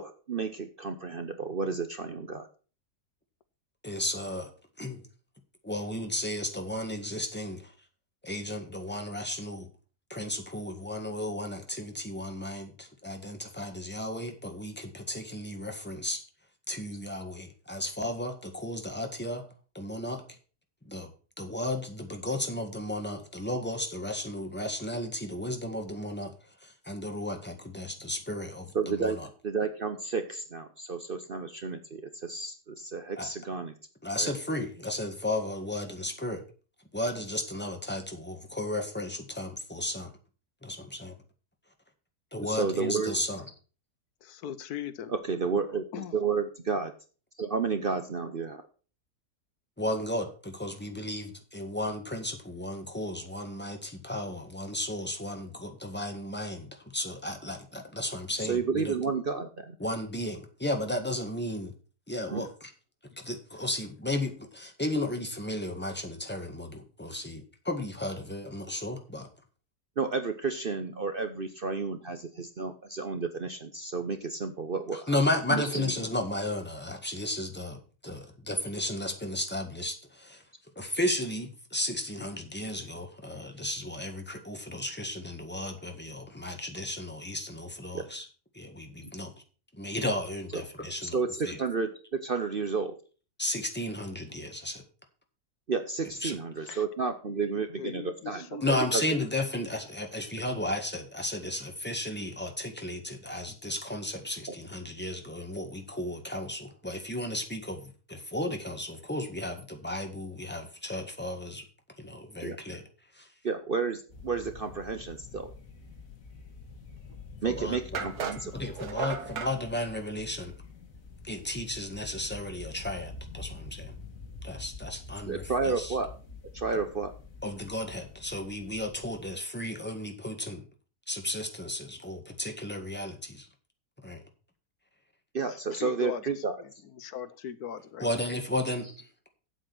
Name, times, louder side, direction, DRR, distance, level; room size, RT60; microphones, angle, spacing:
voice 1, 0.0-2.5 28.7-29.2 29.4-33.7 34.2-34.3 42.4-43.2 45.1-45.9 46.1-46.9 47.4-48.6 58.4-59.8 62.3-62.4 70.0-75.1 75.5-75.9 90.5-90.6 91.0-93.0 95.7-99.0 112.4-112.6 113.4-115.5 117.4-118.5 125.3-126.1 126.5-127.1 135.3-136.6, right 5 dB, 45° right, 8 dB, 0.9 m, -31 dB
voice 2, 3.8-4.5 4.8-5.0 5.6-7.7 8.2-9.7 10.1-16.2 16.7-19.4 19.7-20.2 20.8-21.1 21.4-26.3 26.6-28.7 29.0-29.3 33.2-33.3 34.0-36.4 36.9-40.1 40.6-41.1 42.3-43.4 49.8-58.9 59.8-61.7 62.1-62.7 63.2-69.3 74.9-80.4 80.7-88.3 88.5-89.3 89.7-91.2 91.4-91.6 93.4-94.8 96.2-96.3 98.6-111.6 112.0-112.8 113.1-113.3 117.4-118.1 118.5-120.5 121.2-123.9 124.4-125.9 127.4-130.6 131.1-133.5 134.0-134.2 138.0-139.1, left 1 dB, 5° left, 4 dB, 1.7 m, -34 dB
voice 3, 44.2-45.1 45.9-46.2 96.6-96.8 97.2-97.4 97.8-98.8 135.5-136.2 136.6-136.7 136.9-138.1, left 10 dB, 80° left, 14 dB, 1.3 m, -39 dB
sound 1, 114.1-129.4, left 4 dB, 60° left, 2.1 m, -47 dB
sound 2, 117.1-117.2 117.9-119.5, right 6 dB, 80° right, 1.7 m, -35 dB
8.4 x 7.9 x 6.2 m, 0.37 s
omnidirectional pair, 1.6 m